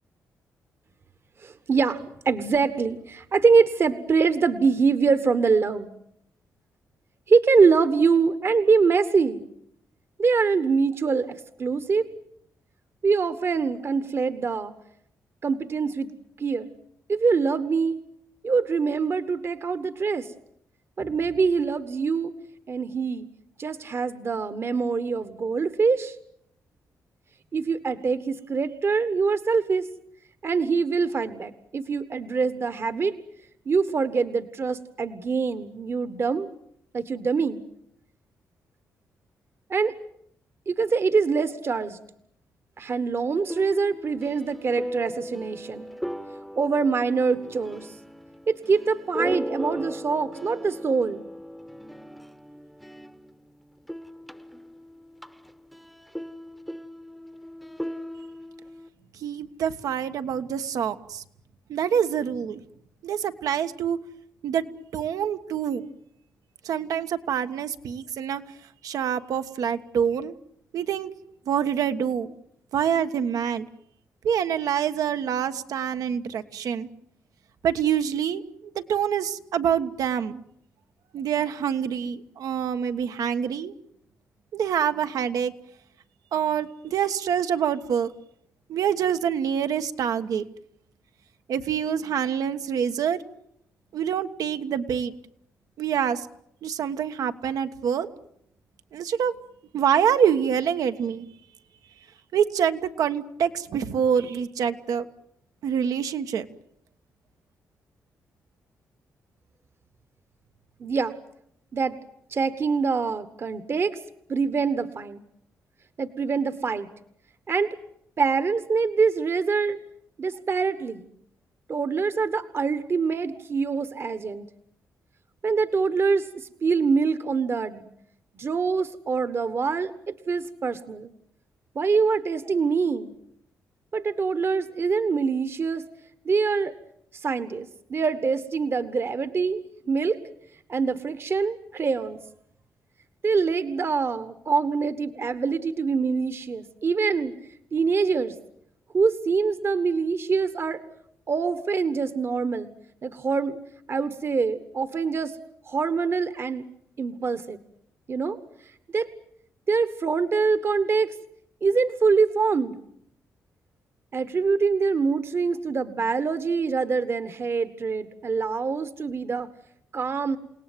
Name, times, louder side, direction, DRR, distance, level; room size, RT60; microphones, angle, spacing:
voice 1, 1.4-5.9 7.3-9.4 10.2-12.1 13.0-14.7 15.4-16.1 16.4-16.7 17.1-18.0 18.4-20.3 21.0-22.3 22.7-23.2 23.6-26.1 27.5-29.9 30.4-33.2 33.7-36.5 36.9-37.6 39.7-39.9 40.7-42.0 42.8-45.9 46.6-47.9 48.5-51.2 110.8-111.1 111.7-112.0 112.3-114.0 114.3-115.2 116.0-116.9 117.5-117.8 118.2-119.8 120.2-121.1 121.7-124.5 125.4-127.8 128.3-131.1 131.7-133.1 133.9-135.8 136.2-136.7 137.1-139.6 139.9-140.2 140.7-142.2 143.2-147.3 147.7-148.3 148.9-150.8 151.3-152.7 153.0-153.6 153.9-155.3 155.7-156.6 157.0-157.6 158.1-158.4 158.9-159.1 159.7-161.1 161.6-162.8 164.1-169.5 169.9-170.4, right 5 dB, 45° right, 12 dB, 1.4 m, -24 dB
sound 1, 43.5-53.5 53.8-58.9, equal, ahead, 1.0 m, -37 dB
voice 2, 59.2-61.2 61.7-62.6 63.0-64.0 64.4-64.6 64.9-65.9 66.6-68.4 68.8-70.3 70.7-71.1 71.5-72.3 72.7-73.7 74.2-76.9 77.6-80.4 81.1-83.7 84.5-85.5 86.3-88.1 88.7-90.4 91.5-93.2 93.9-95.1 95.8-96.3 96.6-98.1 98.9-99.3 99.7-101.3 102.3-105.1 105.6-106.5, right 8 dB, 80° right, 9 dB, 1.5 m, -26 dB
29.0 x 18.5 x 9.2 m, 0.73 s
cardioid pair, 105°, 6 cm